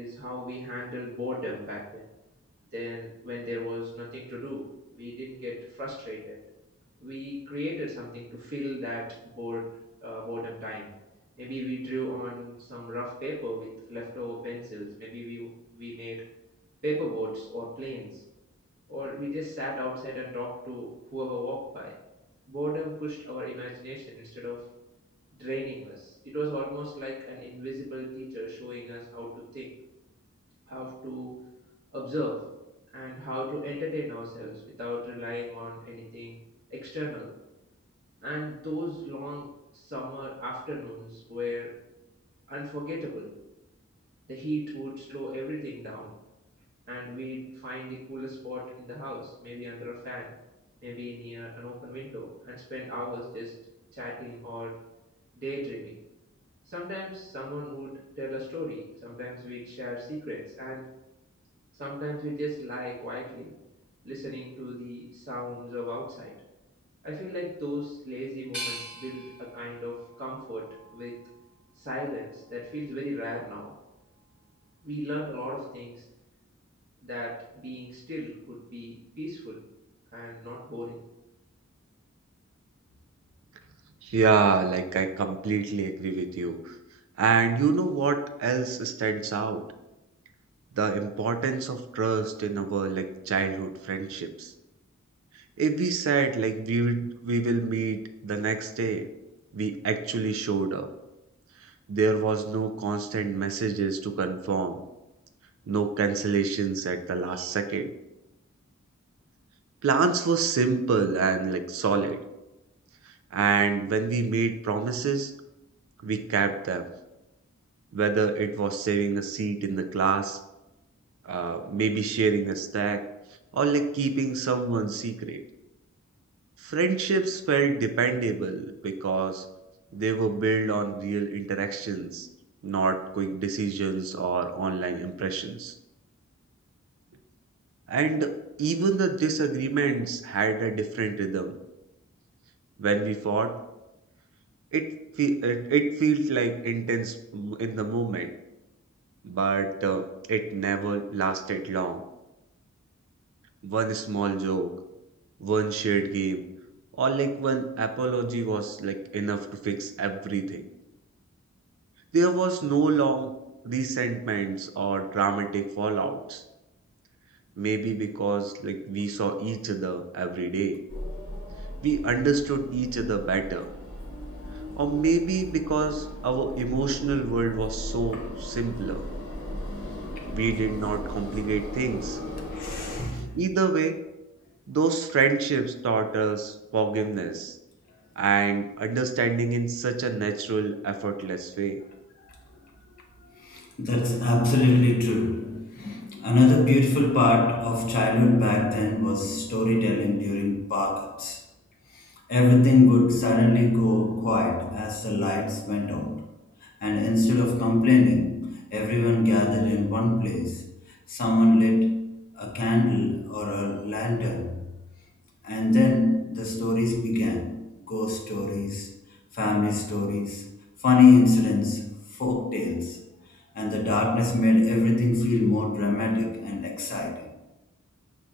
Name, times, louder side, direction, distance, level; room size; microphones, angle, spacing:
voice 1, 0.0-2.1 2.7-4.7 4.9-6.4 7.0-9.7 10.0-10.9 11.4-16.2 16.8-18.2 18.9-21.9 22.5-24.7 25.4-29.7 30.7-31.4 31.9-32.4 32.9-36.4 36.7-37.3 38.2-41.8 42.5-43.3 44.3-46.1 46.9-50.3 50.8-53.5 53.9-54.8 55.3-56.0 56.6-60.8 61.7-63.5 64.0-66.3 67.0-71.2 71.7-73.7 74.8-76.1 77.0-79.6 80.1-81.0, equal, 50° right, 0.8 m, -36 dB
sound 1, 68.5-71.5 72.0-72.8, right 1 dB, 5° right, 1.0 m, -42 dB
voice 2, 84.1-86.7 87.2-89.6 90.7-94.5 95.6-99.1 99.5-100.9 101.9-104.8 105.7-107.9 109.8-112.2 113.3-115.3 116.0-116.9 117.9-120.4 121.3-123.0 123.5-125.4 126.6-129.4 129.9-132.3 132.6-135.7 137.9-141.6 142.8-143.5 144.7-144.9 145.2-148.3 149.2-152.0 153.6-154.7 155.4-156.4 157.0-160.7 162.1-163.3 163.6-166.4 167.6-170.8 171.8-173.7 174.8-179.1 180.3-182.2 183.3-184.0 184.7-187.6 188.2-191.8, right 5 dB, 80° right, 0.4 m, -27 dB
sound 2, 170.9-183.0, left 1 dB, 65° left, 1.1 m, -37 dB
voice 3, 182.5-183.4 193.3-201.4 201.9-202.0 202.3-206.2 206.6-210.6 211.1-214.7 215.4-218.9 219.3-220.5 220.8-223.0 223.5-227.3, left 2 dB, 45° left, 0.6 m, -23 dB
6.0 x 2.6 x 2.3 m
head